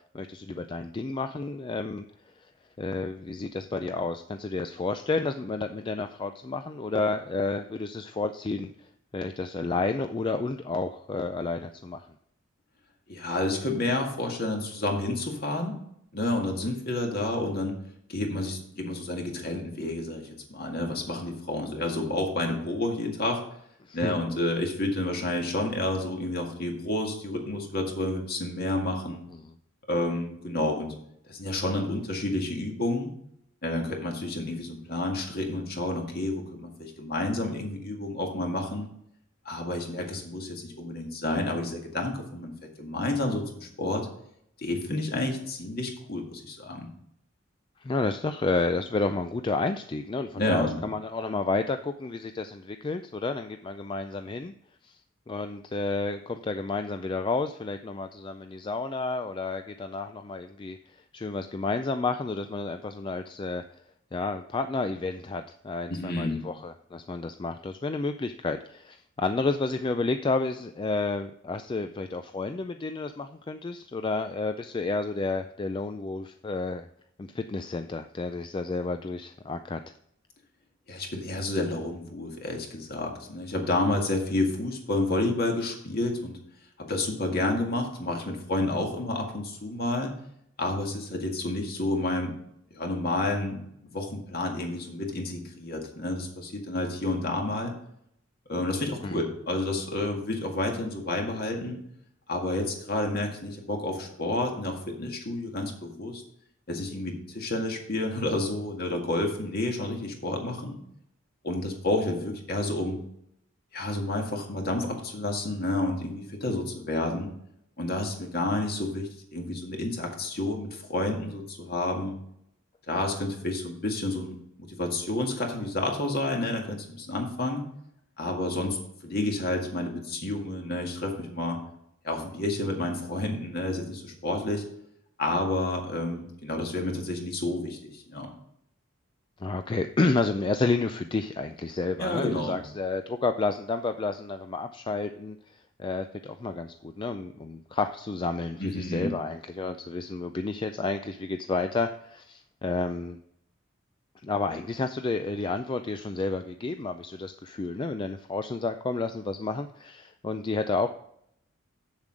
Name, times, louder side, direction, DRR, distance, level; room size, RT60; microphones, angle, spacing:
voice 1, 0.1-2.0 2.8-8.7 9.1-12.1 23.8-24.2 29.4-29.5 47.8-54.5 54.8-55.0 55.3-63.6 64.1-76.9 77.2-79.8 99.0-99.2 139.4-145.4 145.8-153.2 154.2-160.9, left 3 dB, 25° left, 8 dB, 0.3 m, -30 dB
voice 2, 13.1-15.8 16.1-17.7 18.1-23.4 23.9-29.2 29.9-30.9 31.3-33.1 33.6-38.9 39.5-42.5 42.8-44.1 44.6-46.9 50.4-50.8 65.9-66.4 80.9-86.4 86.8-90.1 90.6-92.3 92.8-93.6 93.9-97.7 98.5-101.8 102.3-106.2 106.7-110.8 111.4-113.0 113.7-117.3 117.8-122.1 122.9-124.4 124.7-127.6 128.2-131.6 132.0-134.6 135.2-138.3 142.0-142.6 148.6-149.2, left 2 dB, 50° left, 2 dB, 1.9 m, -30 dB
7.5 x 7.2 x 5.0 m, 0.72 s
head